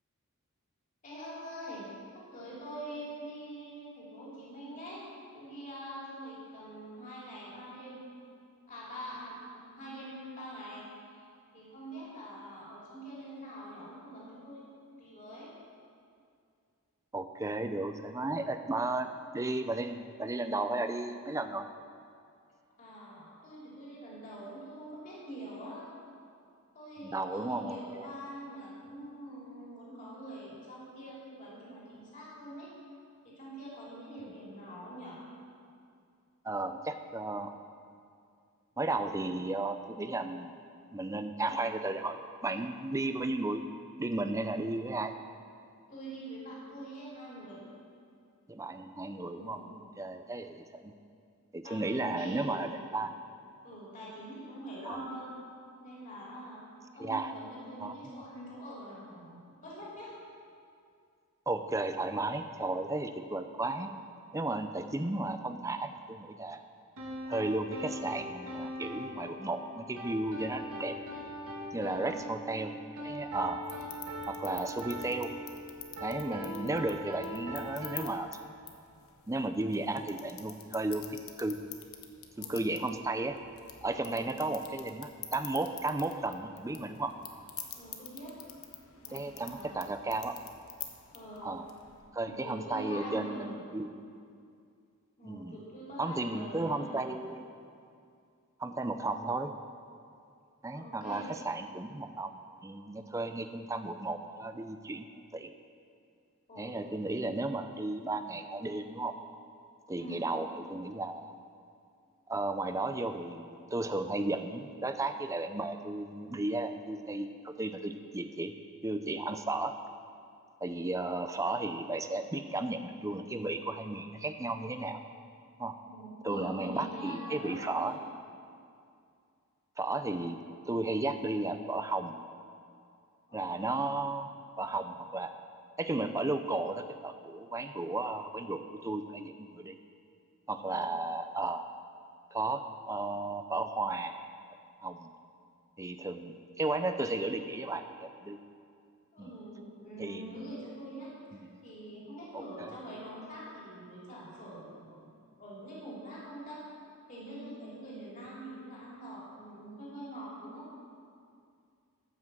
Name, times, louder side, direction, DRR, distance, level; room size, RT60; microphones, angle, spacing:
voice 1, 1.0-1.9 2.1-5.0 5.3-8.0 8.7-10.8 11.1-11.2 11.5-14.7 15.0-15.5 22.8-25.9 26.7-32.7 33.2-35.2 45.9-47.6 49.3-49.7 51.6-52.8 53.6-55.2 55.8-56.7 56.9-60.1 64.8-65.0 71.8-72.2 82.3-82.6 83.9-84.3 87.7-88.4 89.0-89.8 91.1-91.5 92.2-93.6 95.2-97.1 100.7-101.3 103.2-103.5 106.5-106.9 110.0-110.2 125.9-128.0 133.3-133.7 140.6-140.9 149.1-155.1 155.4-156.6 157.1-160.7, right 1 dB, 35° left, -6 dB, 3.0 m, -44 dB
voice 2, 17.1-19.1 19.3-21.7 27.0-28.1 36.4-37.5 38.8-40.5 40.9-43.6 44.0-45.1 48.5-49.6 50.0-50.9 51.5-53.1 54.8-55.0 57.0-57.3 57.8-58.0 61.5-63.9 64.3-66.6 67.3-70.9 71.7-72.7 73.0-73.7 74.3-75.3 76.0-78.4 79.3-81.6 82.4-83.4 83.8-87.1 89.1-90.3 91.4-91.7 92.1-93.4 93.7-93.9 95.2-95.6 96.0-97.4 98.6-99.5 100.6-102.3 102.6-105.1 105.3-105.5 106.6-109.1 109.9-111.3 112.3-118.5 118.8-119.7 120.6-125.0 125.6-125.8 126.2-128.0 129.8-130.4 130.7-132.2 133.3-134.3 134.6-135.3 135.8-139.8 140.5-141.7 142.3-144.2 144.8-145.1 145.8-148.4 149.2-149.3 150.0-150.5 151.3-151.6 152.3-152.7, right 2 dB, 15° right, 8 dB, 0.5 m, -34 dB
sound 1, 67.0-78.1, equal, 80° right, 2.2 m, -41 dB
sound 2, 73.6-92.1, left 9 dB, 70° left, 1.0 m, -49 dB
12.5 x 6.0 x 7.4 m, 2.3 s
head